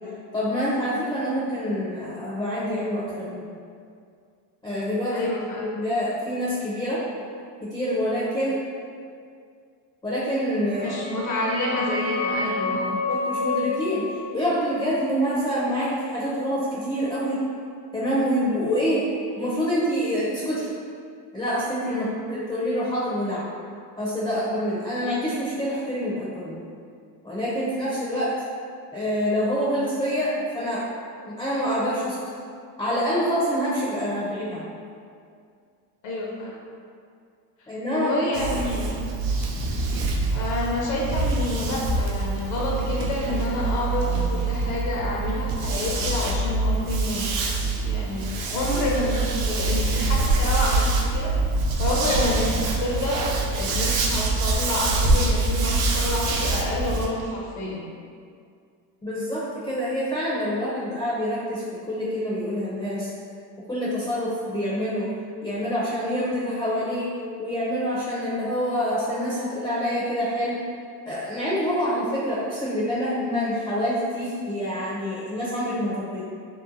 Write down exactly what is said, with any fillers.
طب ما أنا على فكرة أنا ممكن أبقى عندي علم أكتر منه. أنا دلوقتي ايوه فعلا. ده في ناس كبيرة كتير، ولكن ولكن مش متعلمة زينا، ايوه اه. بالظبط مش مدركين، ويقعدوا يجادلوا مثلا معاكي في حاجات غلط كتير قوي. تمام، ويبقوا ايه، المفروض انت تسكتي. لا، اصل انت المفروض تقولي له حاضر ونعم، اصل ده اكبر مني. انا ما عنديش مشكله احترم اللي اكبر مني، ولكن في نفس الوقت آه لو هو غلط فيا فانا انا ما اقدرش اسكت. على الاقل خلاص انا همشي بقى بعيد عنه. ايوه فعلا. انما والله يعني انا شايفة انه لا، يعني غلط جدا ان انا اقعد كل حاجة اعملها في حياتي عشان ممكن يعني عمري ما كنت حتى لو عملت كده عمري ما كنت كده مش هطلع كده، مش هطلع كده اقل غلط حرفيا. بالظبط كده، هي فعلا لو الواحد قاعد يركز في كل كلمة بيقولها الناس، وكل تصرف بيعمله يعمله عشان يرضي اللي حواليه، ويعمله عشان اللي هو أصل الناس هتقول عليا كده حلو. آه، مع ان هو على فكرة اقسم بالله مهما حاولتي يعني الناس عمرك ما هترضيه.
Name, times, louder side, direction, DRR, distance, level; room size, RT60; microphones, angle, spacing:
voice 1, 0.3-3.4 4.6-5.3 5.6-7.0 7.6-8.6 10.0-11.0 11.9-12.0 12.9-17.4 17.9-19.0 19.4-20.7 21.3-23.4 24.0-26.6 27.2-28.3 28.9-30.8 31.3-32.2 32.8-34.7 37.7-38.2 59.0-63.1 63.7-65.1 65.4-70.6 71.1-76.2, equal, 10° left, -8 dB, 0.4 m, -26 dB
voice 2, 5.1-5.6 10.8-12.9 21.9-22.2 36.0-36.6 37.9-39.1 40.3-47.4 47.8-51.3 51.8-53.2 53.5-57.9, left 2 dB, 65° left, -3 dB, 0.6 m, -28 dB
sound 1, 10.6-16.0, left 3 dB, 75° right, 0.9 m, -30 dB
sound 2, 38.3-57.1, right 3 dB, 50° right, 0.5 m, -25 dB
3.0 x 2.1 x 2.4 m, 2.3 s
hypercardioid pair, 80°, 49 cm